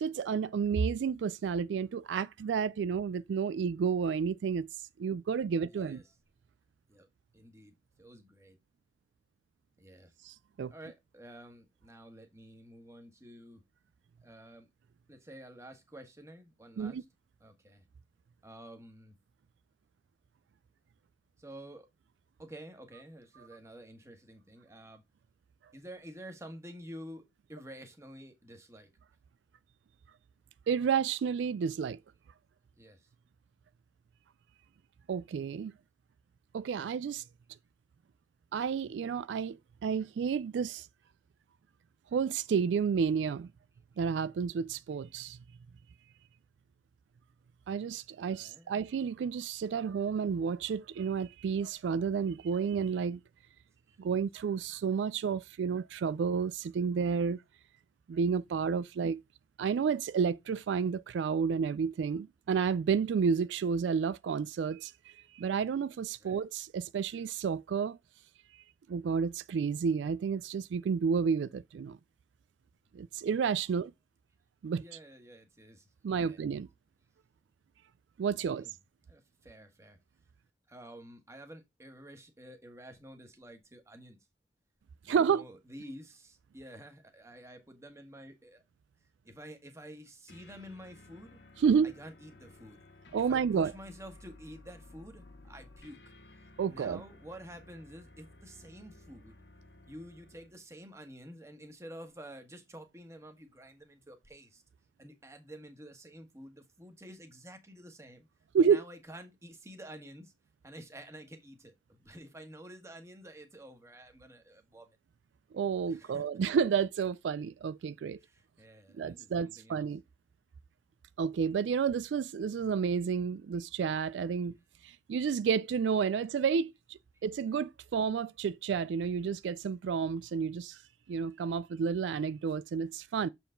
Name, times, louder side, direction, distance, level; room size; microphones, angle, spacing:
voice 1, 0.0-4.7 5.0-6.0 10.2-10.7 16.8-17.0 30.7-32.0 35.1-35.7 36.5-37.2 38.5-40.9 42.1-43.5 44.0-45.4 47.7-53.2 54.0-57.4 58.1-59.2 59.6-64.9 65.3-68.0 68.9-72.0 72.9-73.9 74.6-74.8 76.0-76.7 78.2-78.6 85.1-85.4 91.6-91.9 93.1-93.7 96.6-97.0 108.5-108.8 115.5-118.2 119.0-120.0 121.2-124.5 124.8-130.8 131.1-133.3, right 6 dB, 80° right, 0.3 m, -31 dB
voice 2, 5.5-6.2 6.9-7.1 7.3-8.6 9.8-10.1 10.7-13.6 14.2-14.7 15.1-17.1 17.4-17.8 18.4-19.2 21.4-21.9 22.4-25.0 25.7-28.9 32.8-33.1 48.2-48.9 66.2-66.4 74.7-75.9 76.2-76.4 78.5-78.8 79.1-80.0 80.7-84.2 85.0-88.6 89.2-91.4 91.8-92.8 93.2-96.0 96.6-99.3 99.9-104.6 105.0-108.3 108.6-110.3 110.6-115.0 115.9-116.3 118.2-120.0 123.5-123.6 126.2-126.3 127.1-127.2, equal, 15° right, 1.3 m, -50 dB
sound 1, 90.3-100.6, left 2 dB, 75° left, 1.3 m, -56 dB
7.1 x 4.6 x 3.7 m
head